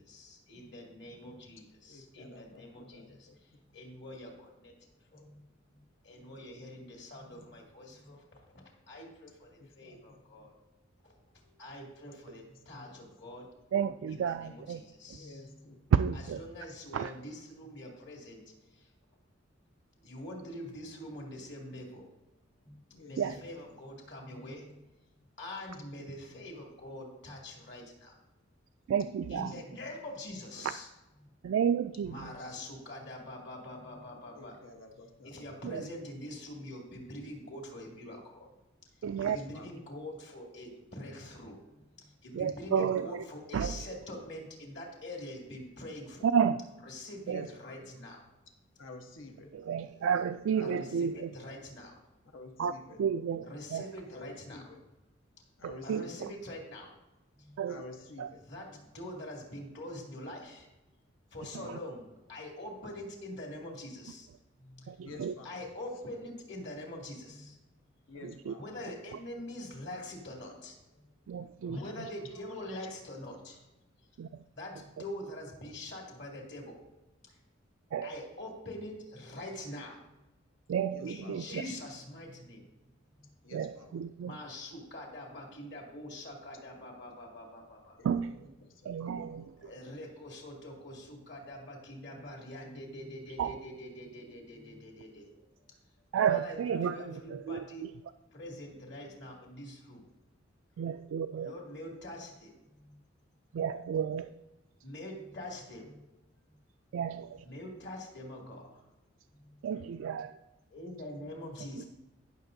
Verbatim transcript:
In the name of Jesus. In the name of Jesus. Anywhere you're connected from, anywhere you're hearing the sound of my voice from, I pray for the favor of God. I pray for the touch of God. Thank you, God. In the name of Jesus. As long as we're in this room, you are present, you won't leave this room on the same level. May yes. the favor of God come your way, and may the favor of God touch you right now. Thank you, God. In the name of Jesus. In the name of Jesus. If you are present in this room, you'll be believing God for a miracle. You'll be believing God for a breakthrough. You'll be yes, believing Lord. God for a settlement in that area you've been praying for. Mm. Receive yes. it right now. I receive it. I receive it. I receive it right now. I receive it. Receive it right now. I receive it right now. I receive it. That door that has been closed in your life for so long, I open it in the name of Jesus. Yes, I open it in the name of Jesus. Yes, whether your enemies likes it or not, whether the devil likes it or not, that door that has been shut by the devil, I open it right now. In Jesus' mighty name. Yes, Masukada bakinda bosakada baba baba baba. Reko soto kosukada bakinda bariande de de de de de de de de de de de de. Everybody present right now in this room. Yes, Lord. Lord, may you touch them. Yes, Lord. May you touch them. Yes. May you touch them, O God. Thank you, God. In the name of Jesus.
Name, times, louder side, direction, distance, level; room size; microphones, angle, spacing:
voice 1, 0.0-3.3 3.7-4.7 5.1-5.5 5.7-10.5 11.0-13.5 14.1-15.5 16.1-18.9 20.0-22.1 22.6-24.8 25.4-28.1 29.3-30.9 32.0-34.5 35.2-38.5 39.2-46.3 46.8-48.2 50.6-51.9 53.4-54.6 55.8-56.9 57.4-57.6 58.5-60.7 61.3-64.3 64.6-65.0 65.4-67.6 68.6-71.1 71.6-73.6 74.5-76.8 78.0-80.0 81.1-82.6 83.2-83.3 84.2-88.0 89.6-95.3 96.0-97.9 98.3-100.0 100.8-101.0 101.4-103.0 104.8-106.1 107.4-108.9 109.3-109.6 110.7-111.9, left 1 dB, 65° left, 2.5 m, -45 dB
voice 2, 1.9-3.4 7.3-7.6 9.6-10.2 12.5-13.1 15.1-15.8 22.9-23.5 25.9-26.6 29.2-29.8 32.2-32.7 34.3-35.7 39.2-39.7 42.7-43.2 47.3-47.9 48.8-49.5 50.5-51.3 52.3-53.0 54.1-54.8 55.6-56.3 57.7-58.4 65.0-65.7 68.1-68.6 71.6-72.9 80.9-81.5 83.4-84.0 88.0-89.7 109.8-109.9, left 2 dB, 85° left, 1.2 m, -51 dB
voice 3, 13.7-14.8 15.9-16.4 16.9-17.1 23.2-23.4 28.9-29.5 31.4-32.3 35.6-35.8 39.0-39.4 42.3-43.1 43.5-43.7 46.2-46.6 47.3-47.5 49.5-51.3 52.6-52.7 53.0-53.9 55.6-56.0 57.6-57.8 58.2-58.3 64.9-65.3 68.5-68.6 71.3-71.8 74.2-74.3 77.9-78.1 80.7-81.4 83.5-84.4 88.0-88.3 88.9-89.5 93.4-93.6 96.1-97.6 100.8-101.6 103.5-104.4 106.9-107.3 109.6-110.3 111.8-111.9, right 7 dB, 75° right, 0.3 m, -31 dB
16.5 x 6.6 x 2.7 m
head